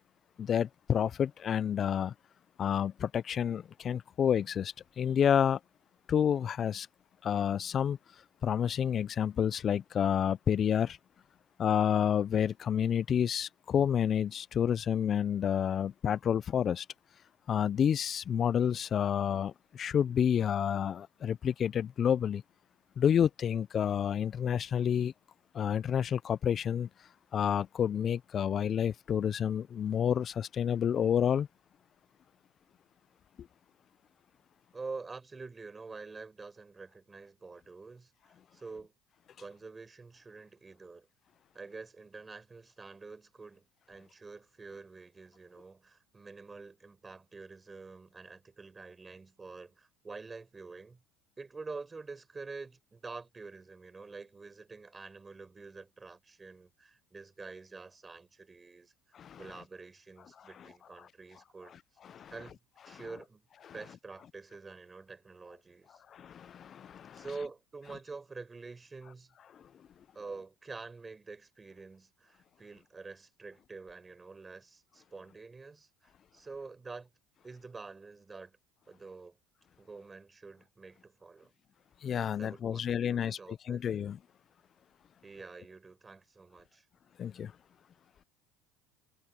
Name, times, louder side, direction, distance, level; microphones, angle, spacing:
voice 1, 0.4-2.1 2.6-5.6 6.1-6.9 7.2-8.0 8.4-11.0 11.6-16.9 17.5-22.4 23.0-25.1 25.5-26.9 27.3-31.5 59.1-59.4 62.1-62.3 63.6-63.7 66.1-67.2 82.0-84.2 87.2-87.5, left 8 dB, 40° left, 0.7 m, -29 dB
voice 2, 34.7-38.9 39.4-41.1 41.5-51.0 51.4-58.9 59.4-61.8 62.3-62.6 62.8-63.4 63.7-66.0 67.1-69.3 70.1-77.1 77.4-78.6 78.9-79.4 79.8-81.5 82.4-83.9 85.2-86.8, right 4 dB, 20° right, 6.3 m, -47 dB
hypercardioid pair, 85°, 0 cm